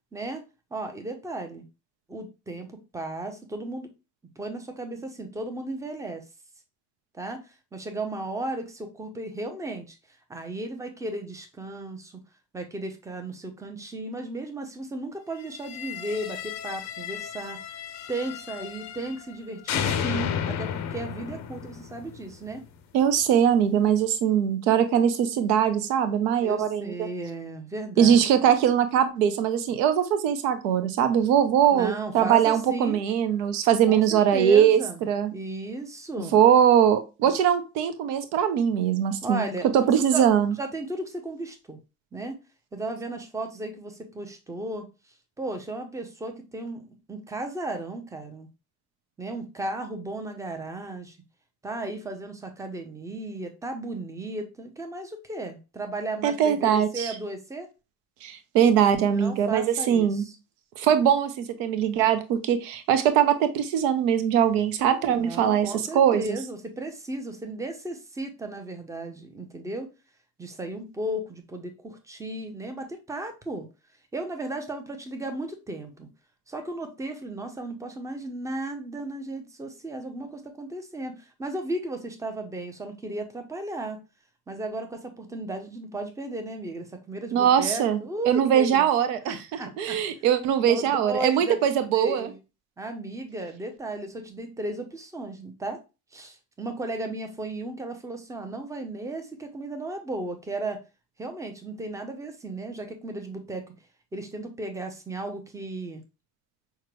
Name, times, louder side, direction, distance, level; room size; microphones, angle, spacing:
voice 1, 0.1-0.4 0.7-1.6 2.1-3.9 4.4-6.3 7.1-10.0 10.3-12.2 12.5-17.6 18.1-22.6 26.4-28.2 31.7-33.0 33.9-35.0 35.3-36.3 39.2-40.2 40.6-41.8 42.1-42.4 42.7-44.9 45.4-48.5 49.2-51.2 51.6-57.7 59.1-60.3 65.1-69.9 70.4-73.7 74.1-76.1 76.5-84.0 84.5-88.9 89.3-90.0 90.7-92.4 92.8-95.8 96.1-100.8 101.2-103.7 104.1-106.0, right 2 dB, 5° right, 0.7 m, -35 dB
sound 1, 15.5-19.4 19.7-22.7, left 8 dB, 35° left, 0.6 m, -33 dB
voice 2, 22.9-27.1 28.0-35.3 36.2-39.5 39.7-40.6 56.2-57.1 58.2-60.2 60.8-66.4 87.3-88.0 88.3-89.4 89.8-92.3, right 9 dB, 55° right, 0.8 m, -21 dB
5.8 x 2.3 x 3.0 m
figure-of-eight pair, 60°, 50 cm